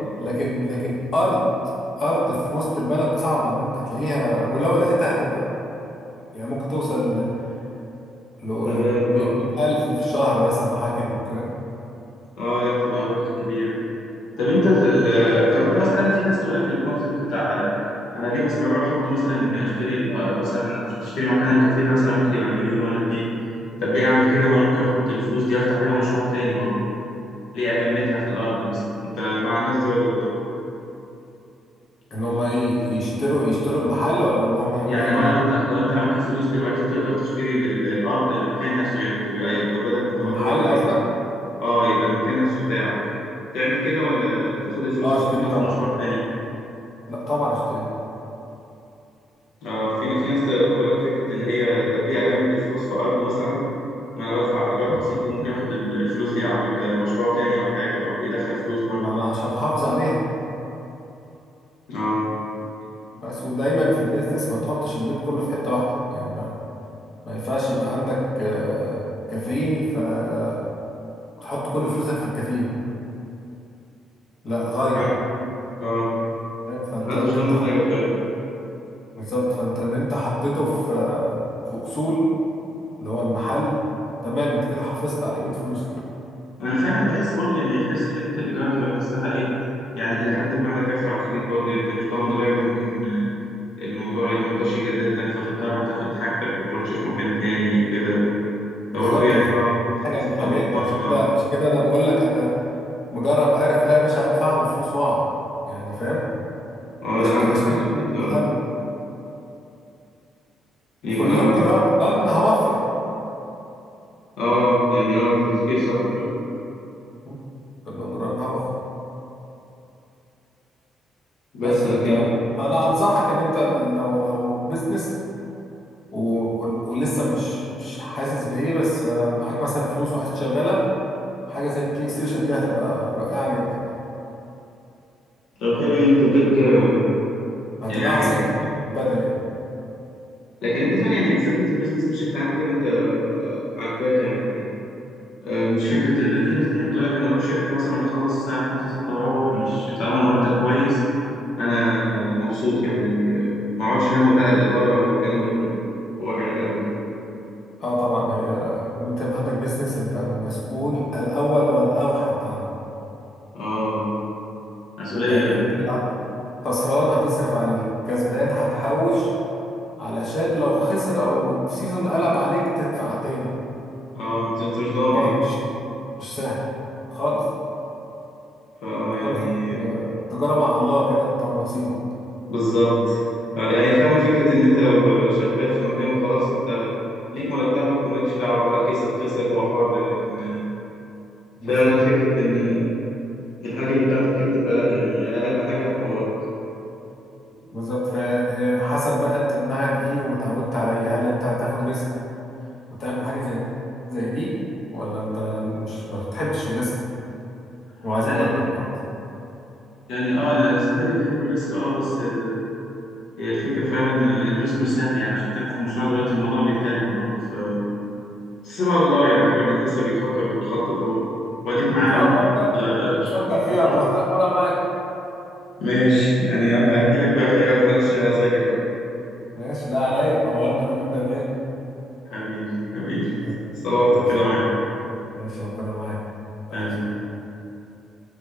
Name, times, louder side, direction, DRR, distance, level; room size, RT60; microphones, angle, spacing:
voice 1, 0.2-1.5 2.0-5.5 6.3-7.3 8.4-11.5 32.1-35.3 40.2-41.0 45.0-45.7 47.1-47.8 59.0-60.2 63.2-65.8 66.1-66.5 67.2-69.0 69.3-70.6 71.4-72.7 74.4-75.0 76.7-77.6 77.9-78.0 79.2-82.2 83.0-83.7 84.2-85.8 98.9-99.5 99.8-102.5 103.1-105.2 105.7-106.2 107.2-108.5 111.2-112.8 117.2-117.3 117.9-118.6 121.6-125.1 126.1-130.8 131.5-133.8 137.8-139.3 157.8-162.7 165.3-166.0 166.6-169.3 170.0-173.5 175.1-175.5 176.2-176.6 177.1-177.5 179.2-181.9 191.6-191.9 197.7-202.0 203.0-203.6 204.1-204.5 204.9-206.9 208.0-208.7 222.1-222.7 223.3-224.8 229.5-231.5 233.4-233.5 234.1-234.2 235.3-236.2 236.7-237.1, equal, 55° left, -6 dB, 0.8 m, -23 dB
voice 2, 8.6-9.4 12.4-13.7 14.4-17.7 18.1-23.3 23.8-26.7 27.5-28.8 29.1-30.3 34.9-40.8 41.6-42.9 43.5-46.2 49.6-53.6 54.2-59.0 61.9-62.2 74.9-75.1 75.8-76.1 77.0-78.1 86.6-89.5 90.0-93.3 93.8-98.2 98.9-99.7 100.4-101.2 107.0-108.3 111.0-111.5 114.4-116.3 121.5-122.4 135.6-137.0 137.9-138.3 140.6-144.7 145.4-151.0 151.6-153.5 153.8-155.7 156.2-156.9 163.5-164.0 165.0-165.6 174.1-175.4 178.8-179.8 182.5-183.2 183.5-186.9 187.3-190.6 191.6-192.9 193.6-196.3 208.2-208.6 210.1-212.6 213.4-217.8 218.6-221.2 221.6-222.5 222.7-223.3 223.8-223.9 225.8-228.8 232.3-233.3 233.7-234.7 236.7-237.0, equal, 85° left, -8 dB, 0.6 m, -21 dB
3.3 x 2.2 x 3.3 m, 2.9 s
cardioid pair, 90°, 0 cm